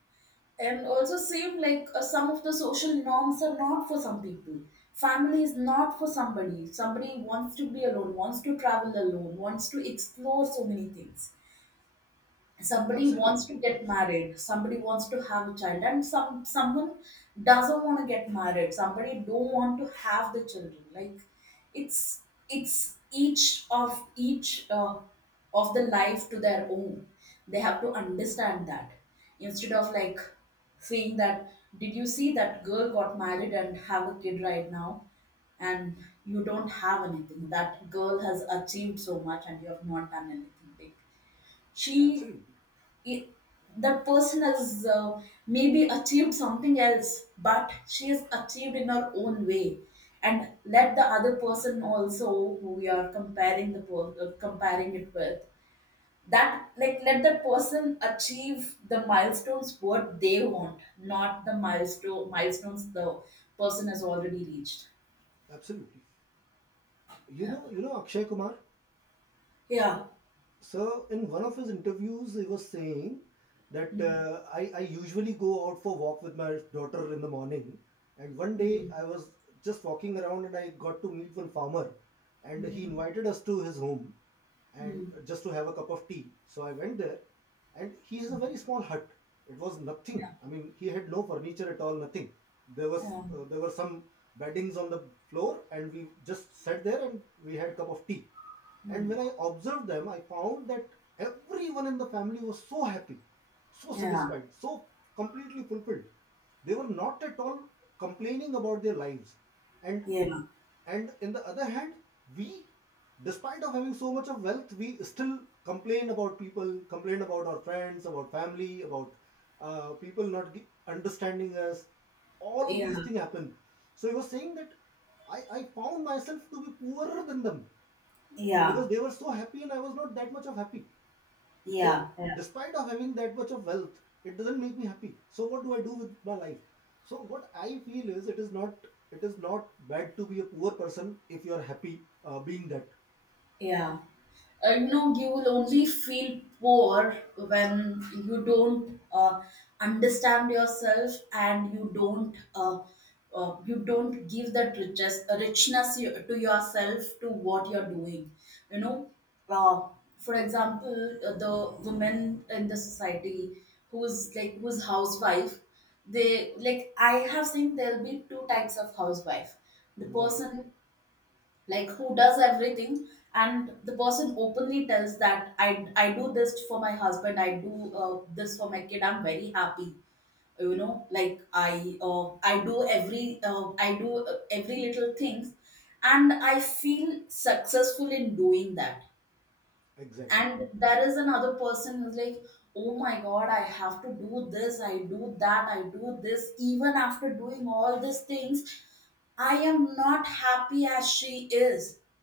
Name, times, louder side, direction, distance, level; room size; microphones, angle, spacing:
voice 1, 0.6-4.6 5.0-11.1 12.6-21.2 21.7-22.1 22.5-25.0 25.5-28.9 29.4-30.3 30.8-35.0 35.6-40.9 41.8-42.3 43.0-43.3 43.7-49.8 50.2-55.4 56.3-63.2 63.6-64.8 67.4-67.6 69.7-70.1 73.9-74.1 78.6-78.9 82.6-83.0 84.8-85.1 88.3-88.4 90.1-90.3 93.0-93.3 98.8-99.1 103.9-104.3 110.1-110.4 122.7-123.0 128.4-128.8 131.7-132.3 143.6-144.0 144.6-152.9 153.3-159.1 159.5-159.9 160.2-163.6 163.9-165.6 166.1-169.5 170.0-170.7 171.7-173.1 173.3-179.9 180.6-185.5 186.0-189.0 190.3-192.5 192.7-198.8 199.4-201.9, left 1 dB, 15° right, 0.9 m, -28 dB
voice 2, 12.9-13.3 13.7-13.8 42.2-42.4 65.5-65.9 67.3-68.6 70.6-73.2 73.7-77.8 78.2-79.3 79.6-81.9 82.4-84.1 84.7-87.2 87.7-89.0 89.5-92.3 92.7-94.0 94.4-98.2 98.9-100.9 101.2-103.2 103.7-104.8 105.2-106.1 106.6-107.7 108.0-109.3 109.8-110.1 110.9-112.0 112.3-112.6 113.2-119.1 119.6-120.6 120.9-121.8 122.4-123.5 124.0-124.7 125.2-127.6 128.7-130.8 131.8-132.0 132.4-133.9 134.2-136.6 137.1-138.7 139.1-142.0 142.2-142.8 170.0-170.4 190.0-190.3, right 3 dB, 35° right, 0.5 m, -35 dB
2.4 x 2.1 x 2.5 m
head